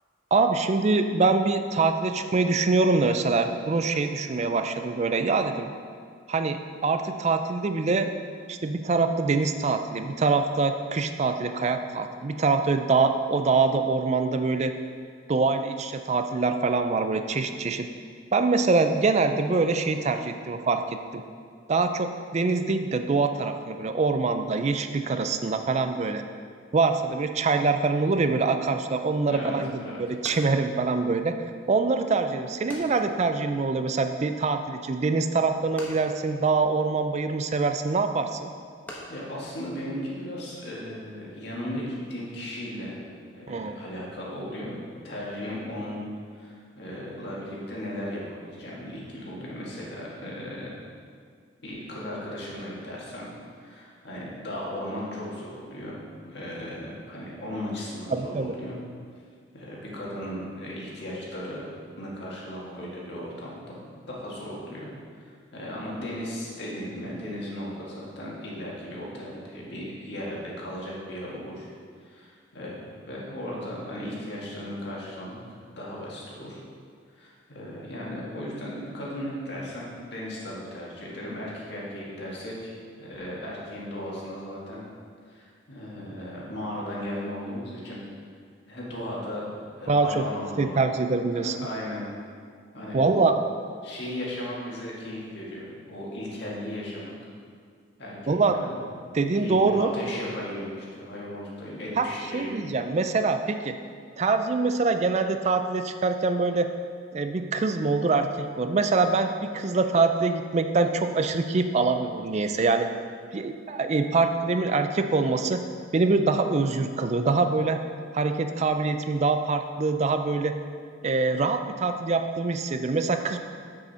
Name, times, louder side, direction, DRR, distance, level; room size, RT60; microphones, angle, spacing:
voice 1, 0.3-5.7 6.3-8.1 8.5-14.7 15.3-17.9 18.3-21.2 21.7-26.2 26.7-29.7 30.0-31.4 31.7-38.5 43.5-43.8 58.1-58.5 89.9-90.2 90.6-91.6 92.9-93.3 98.3-98.6 99.1-99.9 102.0-102.1 102.3-103.8 104.2-106.7 107.1-112.9 113.3-115.6 115.9-117.8 118.1-120.5 121.0-123.4, right 3 dB, 35° right, 8 dB, 0.4 m, -24 dB
voice 2, 29.2-30.0 39.1-43.0 43.3-44.8 45.0-46.0 46.3-50.7 51.6-53.3 53.6-56.0 56.2-58.8 59.5-61.6 62.0-71.7 72.0-76.6 77.1-82.7 83.0-84.9 85.3-88.0 88.7-89.5 89.8-90.8 91.3-92.0 92.7-93.3 93.8-97.1 98.0-98.8 99.2-102.6, left 1 dB, 55° left, -5 dB, 1.9 m, -36 dB
sound 1, 30.0-40.6, equal, 10° left, 1.0 m, -48 dB
7.5 x 6.4 x 4.2 m, 2.1 s
head